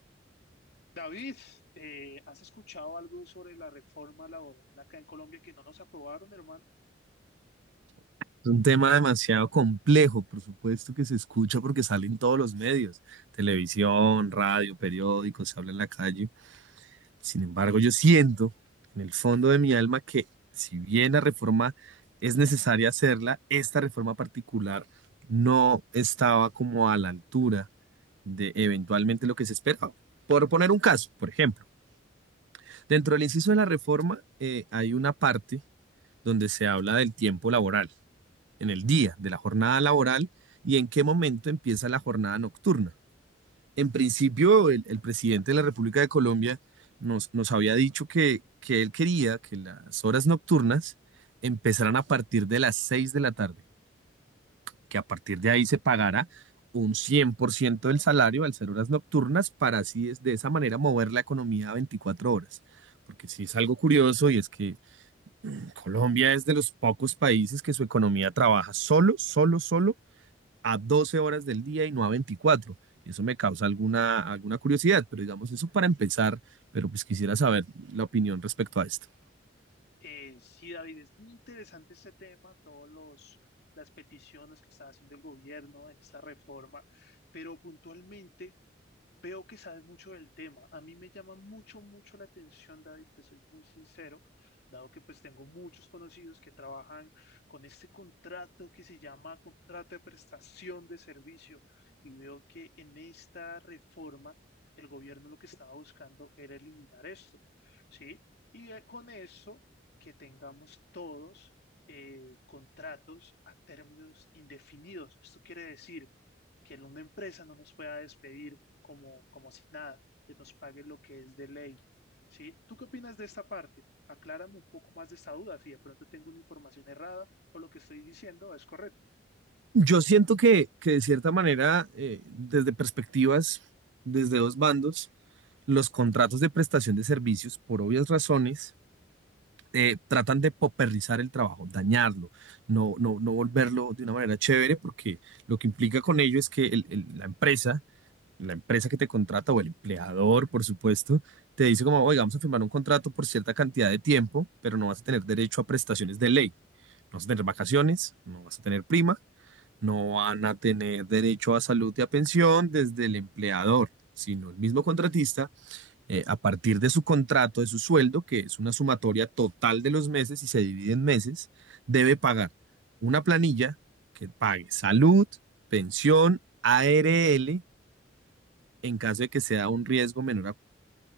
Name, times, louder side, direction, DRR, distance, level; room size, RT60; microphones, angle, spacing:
voice 1, 0.9-6.6 80.0-83.4 83.8-88.5 89.2-104.3 104.8-107.3 107.6-108.2 108.5-109.6 110.0-111.5 111.9-116.1 116.6-118.6 118.8-120.0 120.3-121.8 122.3-123.7 124.1-127.3 127.5-128.9, left 2 dB, 60° left, 3.1 m, -47 dB
voice 2, 8.4-12.9 13.4-16.3 17.2-18.5 19.0-20.2 20.6-21.7 22.2-24.8 25.3-27.6 28.3-29.9 30.3-31.5 32.7-35.6 36.3-37.9 38.6-40.3 40.6-42.9 43.8-46.6 47.0-50.9 51.4-53.6 54.9-56.3 56.7-62.5 63.3-64.8 65.4-69.9 70.6-72.6 73.1-76.4 76.7-79.0 129.7-133.6 134.1-135.1 135.7-138.7 139.7-142.3 142.7-145.2 145.5-147.8 148.4-151.2 151.6-156.5 157.1-159.2 159.8-163.9 164.2-165.8 166.1-171.4 171.9-172.5 173.0-173.7 174.2-175.3 175.7-177.6 178.8-180.6, right 5 dB, 85° right, 0.5 m, -25 dB
open air
head